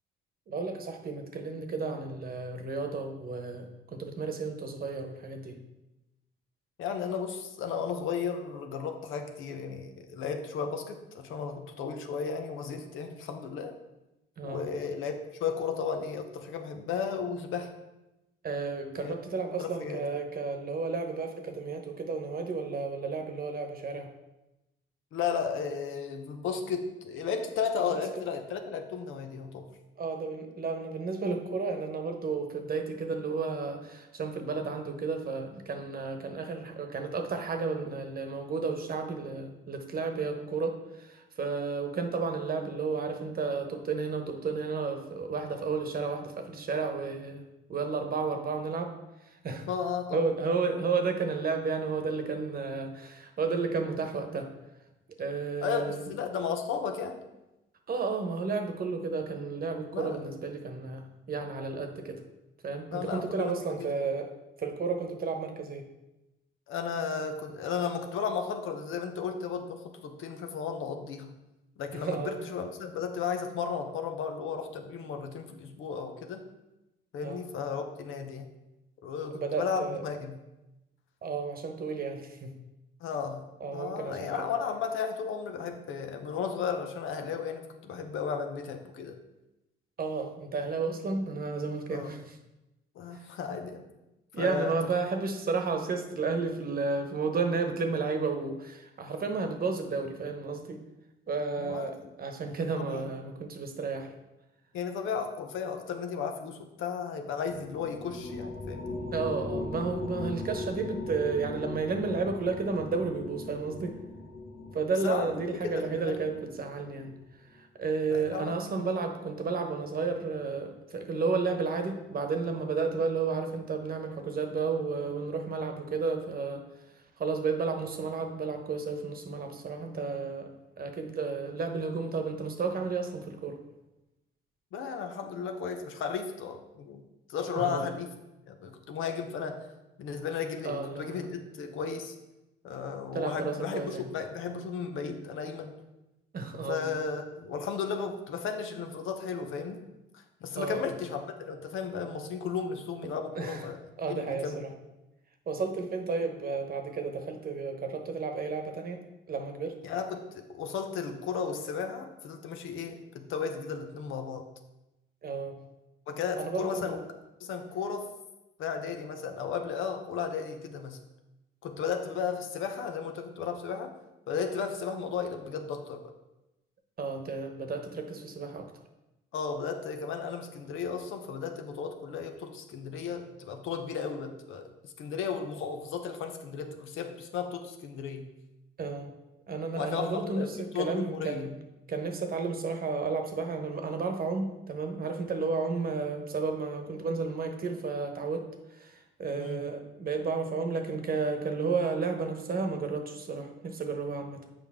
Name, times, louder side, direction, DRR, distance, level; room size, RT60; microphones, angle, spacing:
voice 1, 0.5-5.6 14.4-14.6 18.4-24.1 27.8-27.9 30.0-47.4 47.7-48.9 49.4-49.7 50.1-54.5 55.2-56.1 57.9-62.2 62.6-64.3 64.6-65.9 71.9-72.4 77.2-77.4 79.3-80.0 81.2-82.5 83.6-84.3 90.0-92.2 94.3-100.8 101.3-104.1 109.1-114.0 114.7-117.1 117.6-126.6 127.2-130.5 130.8-133.6 137.6-137.9 140.6-141.2 143.1-144.0 146.3-146.8 150.6-150.8 153.3-153.6 154.0-154.7 155.5-159.0 159.3-159.8 165.2-165.6 166.4-167.0 177.0-178.7 188.8-189.1 189.5-191.5 191.9-198.4 198.7-204.4, right 4 dB, 50° right, 5 dB, 1.0 m, -32 dB
voice 2, 6.8-13.8 14.4-15.1 15.4-17.7 18.9-19.1 19.6-20.2 25.1-29.7 49.7-50.3 55.6-57.2 59.9-60.2 62.9-63.9 66.7-71.3 71.8-76.4 77.1-78.5 79.0-80.4 83.0-83.4 83.7-89.1 91.9-92.1 92.9-93.8 94.4-94.7 101.6-102.1 102.8-103.1 104.7-109.0 115.0-116.2 118.1-119.0 134.7-137.0 137.3-138.1 138.5-139.6 140.0-142.1 142.6-145.8 146.6-149.8 150.1-151.2 151.5-154.7 159.8-164.4 166.1-167.0 167.4-168.1 168.6-171.0 171.6-173.9 174.3-176.0 179.3-188.3 189.8-191.5 199.4-199.6, left 6 dB, 80° left, 5 dB, 0.8 m, -34 dB
sound 1, 107.5-117.2, left 3 dB, 55° left, 1.4 m, -39 dB
7.5 x 5.2 x 3.6 m, 0.96 s
cardioid pair, 90°, 20 cm